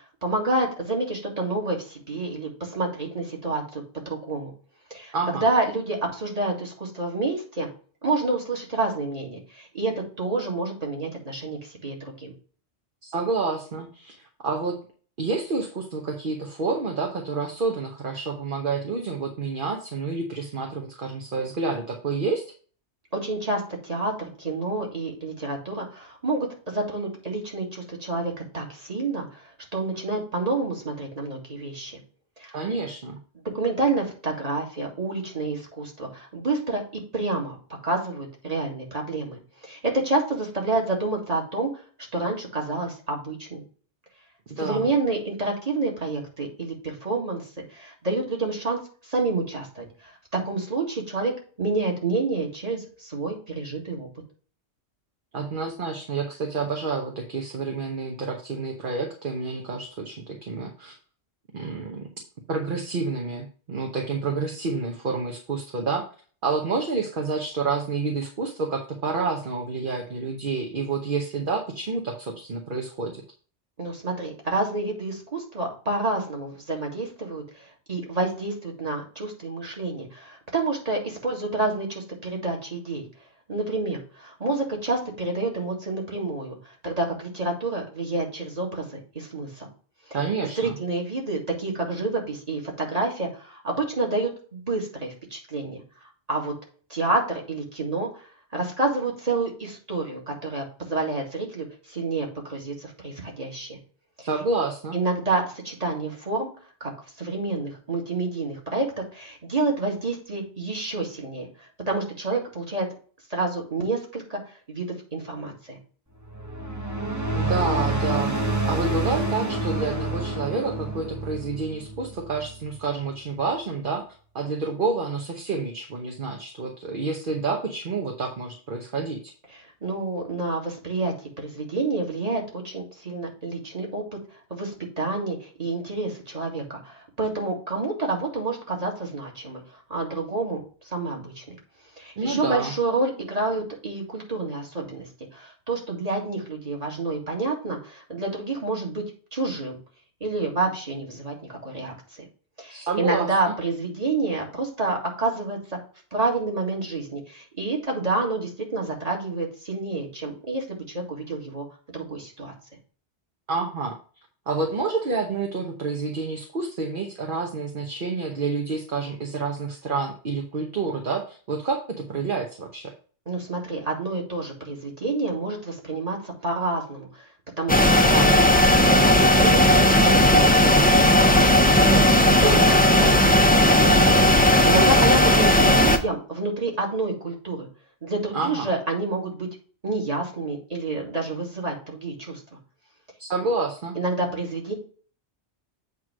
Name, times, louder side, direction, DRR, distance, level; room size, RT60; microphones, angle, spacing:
voice 1, 0.2-4.5 4.9-5.1 5.4-7.7 8.0-12.3 23.1-29.4 29.7-32.0 32.4-32.5 33.5-37.6 37.8-41.7 42.1-43.6 44.6-47.4 47.7-48.8 49.1-49.9 50.3-51.3 51.6-54.1 73.8-83.1 83.5-86.6 86.8-89.7 90.6-95.8 96.3-96.5 96.9-98.3 98.5-103.8 104.2-104.3 104.9-106.5 106.8-106.9 107.2-112.9 113.3-114.4 114.7-115.8 129.8-134.0 134.5-139.6 139.9-141.6 142.0-145.1 145.3-149.0 149.3-149.8 150.2-152.2 152.6-155.6 156.1-161.7 161.9-162.5 173.3-177.1 177.6-180.9 181.2-181.7 182.4-187.7 188.0-189.5 189.8-192.4 194.0-194.7, right 3 dB, 35° right, -1 dB, 2.1 m, -28 dB
voice 2, 5.1-5.4 13.0-14.8 15.2-22.4 32.5-33.2 44.5-44.9 55.3-61.0 61.5-62.1 62.5-66.0 66.4-73.2 90.1-90.8 104.2-105.0 117.3-118.4 118.6-124.0 124.3-129.3 142.2-142.7 152.7-153.5 163.5-164.0 164.5-172.9 182.2-182.7 188.3-188.7 193.2-193.9, right 4 dB, 50° right, 2 dB, 1.1 m, -28 dB
sound 1, 116.2-122.8, right 2 dB, 15° right, 1.0 m, -28 dB
sound 2, 177.7-186.0, left 1 dB, 10° left, 0.6 m, -16 dB
8.2 x 3.1 x 6.0 m, 0.42 s
omnidirectional pair, 1.2 m